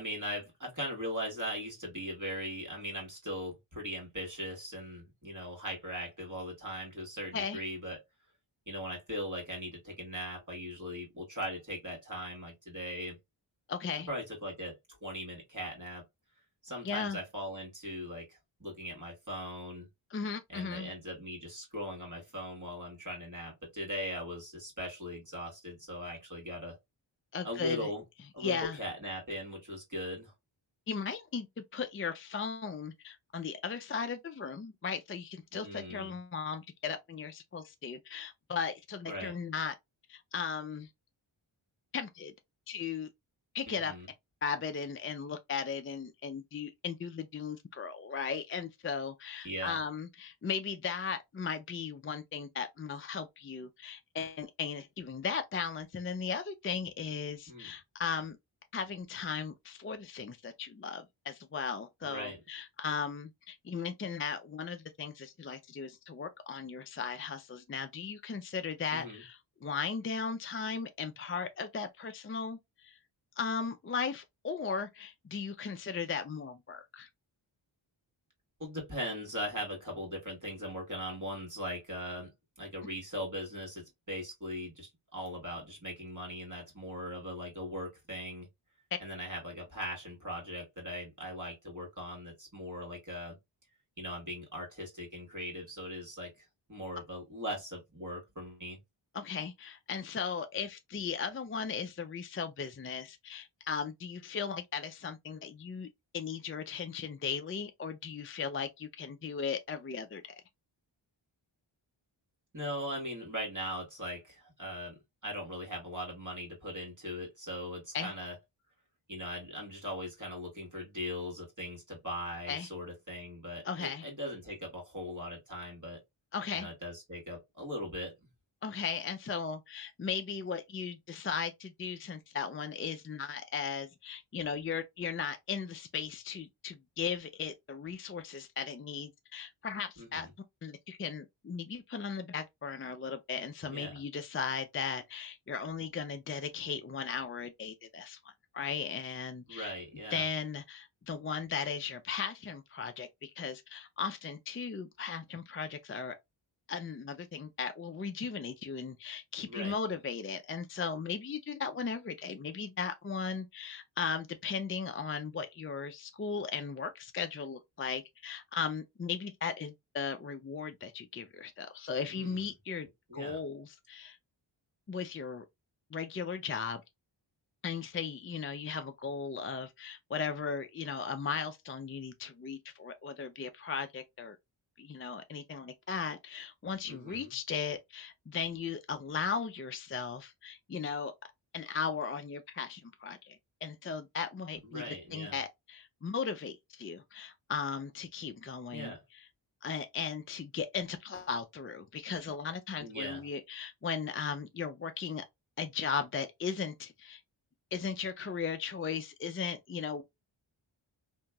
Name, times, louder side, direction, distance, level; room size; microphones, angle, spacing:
voice 1, 0.0-8.0 8.7-13.2 14.1-16.0 16.6-19.9 20.5-26.8 27.4-28.0 28.3-30.3 35.5-36.1 39.1-39.3 43.7-44.1 49.4-49.8 57.5-57.7 62.0-62.4 68.9-69.2 78.6-82.3 82.6-88.5 89.0-93.4 94.0-96.3 96.7-98.8 112.5-118.3 119.1-126.0 126.5-128.1 140.0-140.3 143.7-143.9 149.5-150.2 159.5-159.8 172.1-172.4 173.1-173.4 186.9-187.3 194.6-195.4 198.7-199.0 202.8-203.2, equal, 40° right, 1.6 m, -40 dB
voice 2, 13.7-14.1 16.8-17.2 20.1-20.9 27.3-27.9 28.4-28.8 30.9-31.5 31.7-39.7 40.1-40.9 41.9-42.3 42.7-43.1 43.5-43.9 44.4-58.4 58.7-73.0 73.4-77.1 99.1-105.9 106.1-110.4 117.9-118.1 122.5-122.7 123.6-124.1 126.3-126.7 128.6-140.3 140.6-149.7 150.1-156.1 156.7-172.9 173.1-174.2 174.9-175.4 175.9-176.8 177.6-184.4 184.8-191.1 191.5-199.2 199.6-205.2 205.6-207.2 207.7-210.0, left 6 dB, 30° left, 0.3 m, -37 dB
2.8 x 2.6 x 2.3 m
wide cardioid pair, 40°, 49 cm